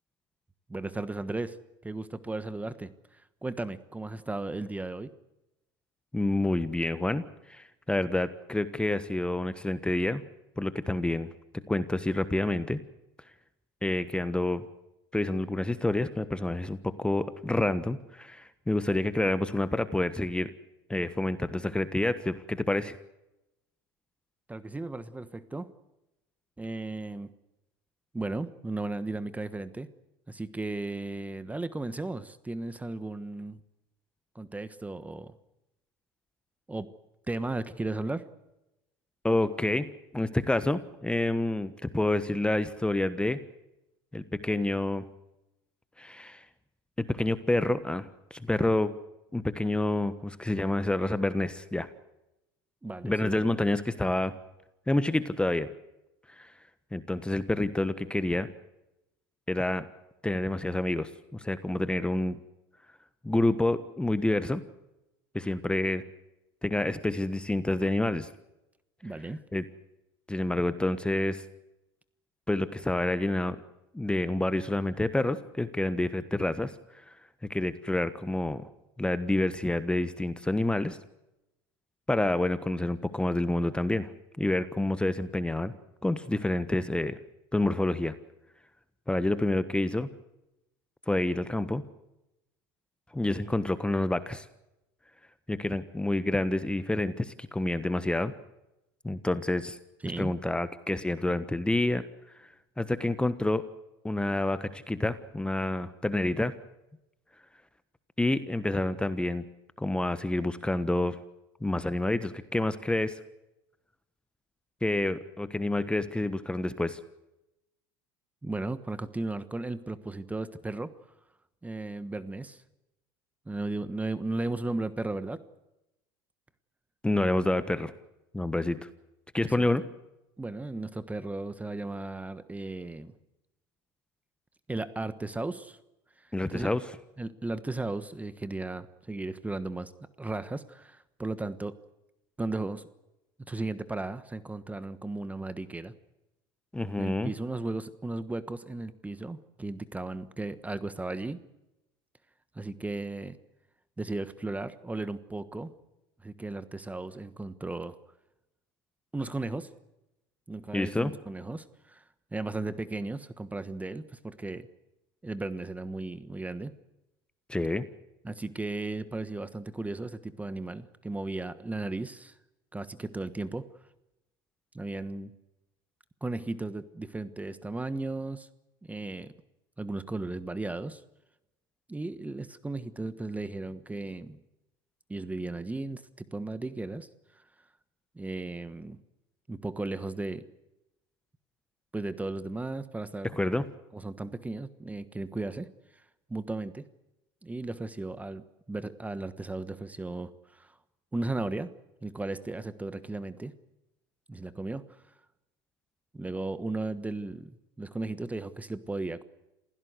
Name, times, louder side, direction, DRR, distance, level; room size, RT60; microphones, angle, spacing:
voice 1, 0.7-1.6 1.8-5.1 24.5-25.7 26.6-27.3 28.1-29.9 30.3-33.6 34.3-35.3 36.7-36.9 37.3-38.2 52.8-53.3 69.0-69.4 100.0-100.3 118.4-120.9 121.6-122.6 123.5-125.4 129.4-129.7 130.4-133.1 134.7-135.8 136.5-136.7 137.2-139.9 140.2-141.7 142.4-142.9 143.5-145.9 146.9-151.4 152.5-153.4 154.0-155.7 156.2-158.0 159.1-159.7 160.5-162.0 162.3-164.7 165.2-166.7 168.2-172.3 172.7-173.7 174.7-175.3 176.2-178.5 178.8-179.3 179.8-181.0 181.9-184.4 185.1-186.0 186.3-187.1 188.1-189.0 189.5-190.4 191.9-193.3 193.9-195.7 196.3-196.8 197.4-200.7 201.1-201.7 202.0-203.5 204.3-205.0 206.1-207.5 207.8-209.2, right 2 dB, 10° right, 13 dB, 1.3 m, -35 dB
voice 2, 6.1-10.2 10.6-12.8 13.8-14.6 15.1-20.5 20.9-23.0 39.2-39.9 40.1-43.4 44.1-45.0 46.0-46.4 47.0-48.9 49.3-51.9 53.0-54.3 54.9-55.7 56.4-56.5 56.9-58.5 59.5-59.8 60.2-62.4 63.2-64.6 65.3-66.0 66.6-68.3 69.5-69.6 70.3-71.4 72.5-73.6 73.9-76.7 77.1-77.2 77.5-78.7 79.0-81.0 82.1-84.1 84.4-85.7 86.0-87.2 87.5-88.1 89.1-90.1 91.1-91.8 93.1-94.5 95.5-98.3 99.0-99.8 100.2-102.0 102.8-103.6 104.0-106.5 108.2-109.5 109.8-111.2 111.6-113.2 114.8-117.0 127.0-127.9 128.3-128.8 129.3-129.8 136.3-136.8 146.7-147.3 160.7-161.1 167.5-167.8 193.3-193.7, left 2 dB, 10° left, 13 dB, 1.2 m, -28 dB
27.0 x 16.5 x 8.1 m, 0.92 s
hypercardioid pair, 85°, 12 cm